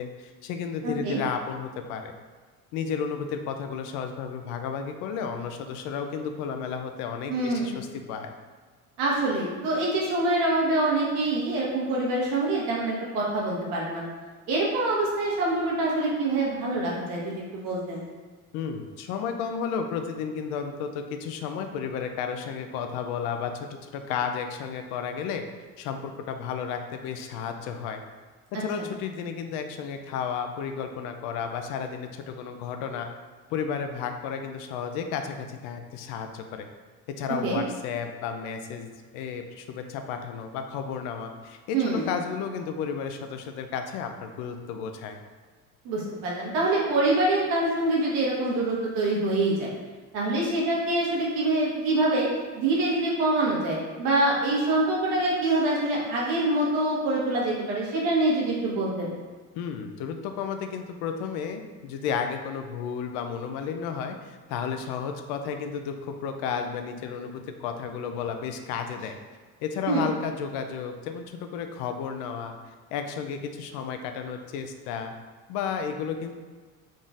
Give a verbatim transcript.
সে কিন্তু ধীরে, জি। ধীরে আপন হতে পারে। নিজের অনুভূতির কথাগুলো সহজভাবে ভাগাভাগি করলে অন্য সদস্যরাও কিন্তু খোলামেলা হতে অনেক হুম, বেশি স্বস্তি পায়। আসলেই। তো এই যে সময়ের অভাবে অনেকেই এরকম পরিবারের সঙ্গে তেমন একটা কথা বলতে পারে না। এরকম অবস্থায় সম্পর্কটা আসলে কিভাবে ভালো রাখা যায় যদি একটু বলতেন? হুম, সময় কম হলেও প্রতিদিন কিন্তু অন্তত কিছু সময় পরিবারের কারো সঙ্গে কথা বলা বা ছোট, ছোট কাজ একসঙ্গে করা গেলে সম্পর্কটা ভালো রাখতে বেশ সাহায্য হয়। এছাড়াও আচ্ছা। ছুটির দিনে কিন্তু একসঙ্গে খাওয়া, পরিকল্পনা করা বা সারাদিনের ছোট কোনো ঘটনা পরিবারে ভাগ করা কিন্তু সহজেই কাছাকাছি থাকতে সাহায্য করে। এছাড়াও ওকে। WhatsApp বা মেসেজ এ শুভেচ্ছা পাঠানো বা খবর নেওয়া এই ছোট হুম, কাজগুলোও কিন্তু পরিবারের সদস্যদের কাছে আপনার গুরুত্ব বোঝায়। বুঝতে পারলাম। তাহলে পরিবারের কারো সঙ্গে যদি এরকম দূরত্ব তৈরি হয়েই যায়, তাহলে সেটাকে আসলে কিভাবে কিভাবে ধীরে, ধীরে কমানো যায়? বা এই সম্পর্কটাকে কিভাবে আসলে আগের মতো করে তোলা যেতে পারে সেটা নিয়ে যদি একটু বলতেন? হুম, দূরত্ব কমাতে কিন্তু প্রথম এ যদি আগে কোনো ভুল বা মনোমালিন্য হয়, তাহলে সহজ কথায় কিন্তু দুঃখ প্রকাশ বা নিজের অনুভূতির কথাগুলো বলা বেশ কাজে দেয়। এছাড়াও হুম, হালকা যোগাযোগ, যেমন ছোট করে খবর নেওয়া, একসঙ্গে কিছু সময় কাটানোর চেষ্টা বা এগুলো কিন্তু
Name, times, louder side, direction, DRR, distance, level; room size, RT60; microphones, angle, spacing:
voice 1, 0.0-2.1 2.7-8.3 18.5-25.4 25.8-28.0 28.5-33.1 33.5-36.7 37.2-45.2 59.5-69.2 69.6-72.6 72.9-75.1 75.5-76.4, left 6 dB, 90° left, 6 dB, 0.5 m, -33 dB
voice 2, 0.8-1.2 7.3-7.8 9.0-14.0 14.5-18.0 28.5-28.6 37.4-37.6 41.7-42.1 45.8-49.7 50.1-52.3 52.5-59.1 69.9-70.1, right 2 dB, 75° right, -4 dB, 1.2 m, -25 dB
3.9 x 3.7 x 2.4 m, 1.4 s
cardioid pair, 165°, 31 cm